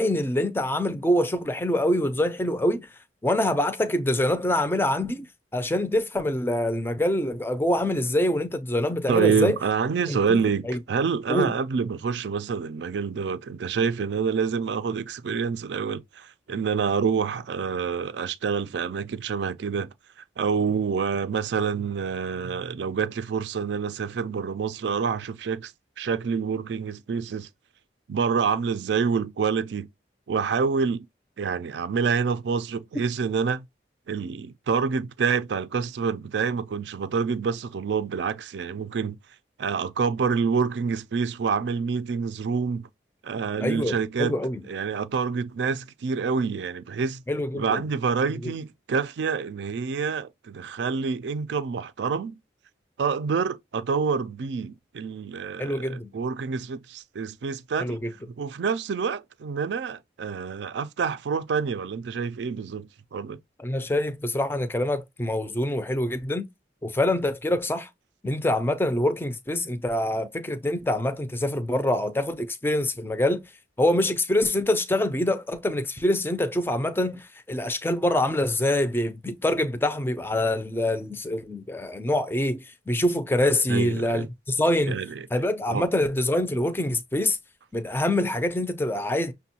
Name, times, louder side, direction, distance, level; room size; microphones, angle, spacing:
voice 1, 0.0-2.9 3.2-9.6 10.1-10.8 11.3-11.5 43.6-44.6 47.3-47.8 48.4-48.5 55.6-56.1 57.8-58.1 63.6-66.5 66.8-67.9 68.2-73.4 73.8-85.0 85.3-87.4 87.7-89.3, left 1 dB, 10° left, 0.4 m, -25 dB
voice 2, 9.1-19.9 20.4-25.7 26.0-27.5 28.1-29.9 30.3-31.1 31.4-33.7 34.1-39.2 39.6-42.9 43.2-44.4 44.7-47.2 47.5-52.4 53.0-58.0 58.4-63.4 83.7-84.3 84.9-85.3 85.7-85.8, right 5 dB, 75° right, 0.4 m, -27 dB
6.0 x 2.1 x 2.8 m
head